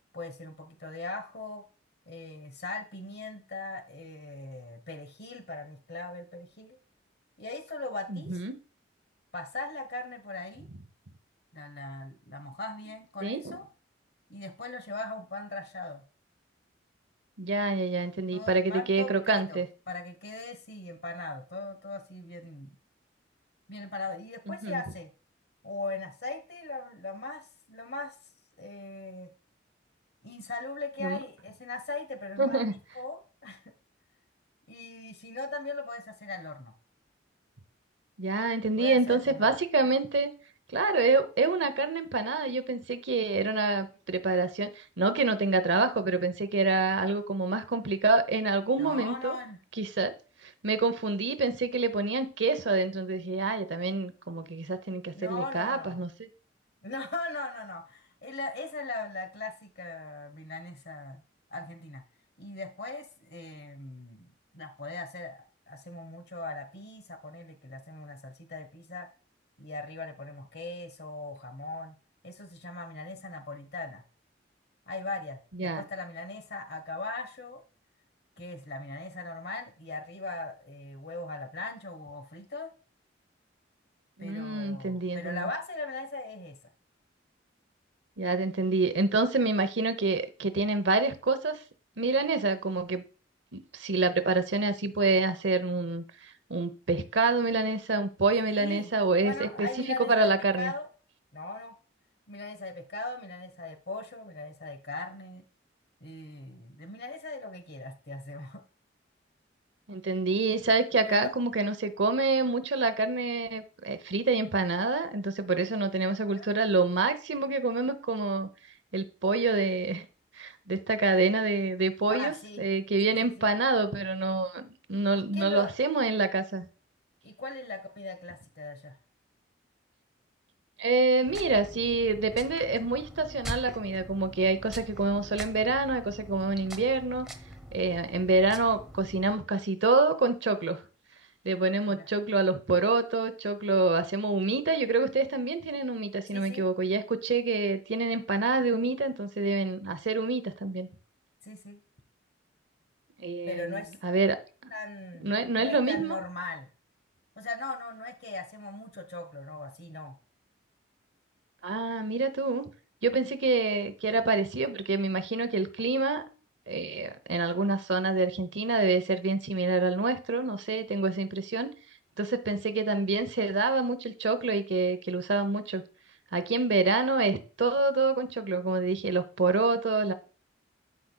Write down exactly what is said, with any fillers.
Puede ser un poquito de ajo, eh, sal, pimienta, eh, perejil, para mí es clave el perejil. Y ahí solo batís, Ujú. pasás la carne por ahí, la, la, la mojás bien con ¿Sí? eso y después lo llevas a un pan rallado. Ya, ya, ya entendí. Todo el Para que te pan quede completo, crocante. para que quede, sí, empanado, todo, todo así bien, bien empanado. Y después se Ujú. hace o en aceite, lo, lo más, lo más eh, insalubre que No. hay es en aceite, pero es más rico. Y si no, también lo podés hacer al horno. Ya, Se entendí. puede hacer Entonces, como... básicamente, claro, es, es una carne empanada. Yo pensé que era una preparación, no que no tenga trabajo, pero pensé que era algo como más complicado. En algún No, no, momento, quizás, me confundí y pensé que le ponían queso adentro. Entonces dije, ah, ya también como que quizás tienen que hacerle no, no, capas, no. no sé. No, no, no, no. Es la- esa es la, la clásica milanesa argentina. Y después eh, las podés hacer, hacemos mucho a la pizza, ponele que le hacemos una salsita de pizza y arriba le ponemos queso, jamón. Eso se llama milanesa napolitana. Hay varias. Después Ya. está la milanesa a caballo, que es la milanesa normal, y arriba eh, huevos a la plancha o huevos fritos. Mm, Pero, entendí, pero la entendí. base de la milanesa es esa. Ya te entendí. Entonces me imagino que, que tienen varias cosas milanesas, como que si la preparación es así, puede hacer un, un pescado milanesa, un pollo Sí, milanesa, o es bueno, hay específico milanesa para de la carne. pescado. No, no. Milanesa de pescado, milanesa de pollo, milanesa de carne. eh, de milanesa de lo que quieras te hacemos. Entendí. Sabes que acá Pero, como que no se come mucho la carne eh, frita y empanada, entonces por eso no tenemos esa cultura. Lo máximo que comemos es como el pollo de, de esta cadena de, de ah, pollos sí, eh, que sí, viene sí, sí. empanado, pero no, no, ¿Y qué es no lo lo, hacemos en la casa. y cuál es la comida clásica de allá? Eh, mira, sí, depende, es muy estacional la comida, como que hay cosas que comemos solo en verano, hay cosas que comemos en invierno. Eh, en verano cocinamos casi todo con choclo. Le ponemos Mira. choclo a los porotos, choclo, hacemos humita. Yo creo que ustedes también tienen humita, si no Sí, me sí, equivoco. Ya escuché que tienen empanadas de humita, entonces deben hacer humitas también. sí, sí. Pero no Eh, es a ver, no tan, es, no no es lo es tan mismo. normal. O sea, no, no, no es que hacemos mucho choclo, no, así no. Ah, mira tú. Yo pensé que, que era parecido porque me imagino que el clima eh, en algunas zonas de Argentina debe ser bien similar al nuestro, no sé, tengo esa impresión. Entonces pensé que también se daba mucho el choclo y que, que lo usaban mucho. Aquí en verano es todo, todo con choclo, como te dije, los porotos,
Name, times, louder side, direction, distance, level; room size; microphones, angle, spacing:
voice 1, 0.1-1.6 2.1-6.8 7.4-8.3 9.3-10.7 11.5-13.6 14.3-16.0 18.3-19.6 19.9-22.8 23.7-25.1 25.6-28.1 28.6-29.3 30.2-32.6 32.9-33.6 34.7-36.7 38.8-39.6 48.8-49.6 55.1-56.0 56.8-61.2 61.5-62.0 62.4-65.4 65.7-69.1 69.6-71.9 72.2-74.0 74.9-77.6 78.4-82.7 84.2-86.6 98.5-98.9 99.2-100.9 101.3-101.8 102.3-105.5 106.0-108.6 111.0-111.3 116.3-116.5 122.1-122.7 123.0-123.5 125.1-125.7 127.2-128.9 141.9-142.1 146.3-146.6 151.4-151.8 153.5-153.9 154.7-156.7 157.4-160.1, left 2 dB, 60° left, 1.3 m, -39 dB
voice 2, 8.1-8.6 13.2-13.6 17.4-19.7 24.6-24.8 31.0-31.2 32.4-32.7 38.2-40.3 40.7-49.4 49.8-50.1 50.6-56.3 75.5-75.8 84.2-85.5 88.2-91.6 92.0-93.0 93.5-96.0 96.5-99.7 100.0-100.7 109.9-118.5 118.9-120.1 120.4-126.7 130.8-137.3 137.7-140.8 141.4-150.9 153.2-154.4 154.6-154.7 155.2-156.2 161.6-162.7 163.0-166.3 166.7-171.7 172.2-175.8 176.3-180.1, right 3 dB, 85° right, 0.8 m, -27 dB
sound 1, 131.3-139.3, equal, 5° right, 0.9 m, -44 dB
12.0 x 5.0 x 2.3 m
head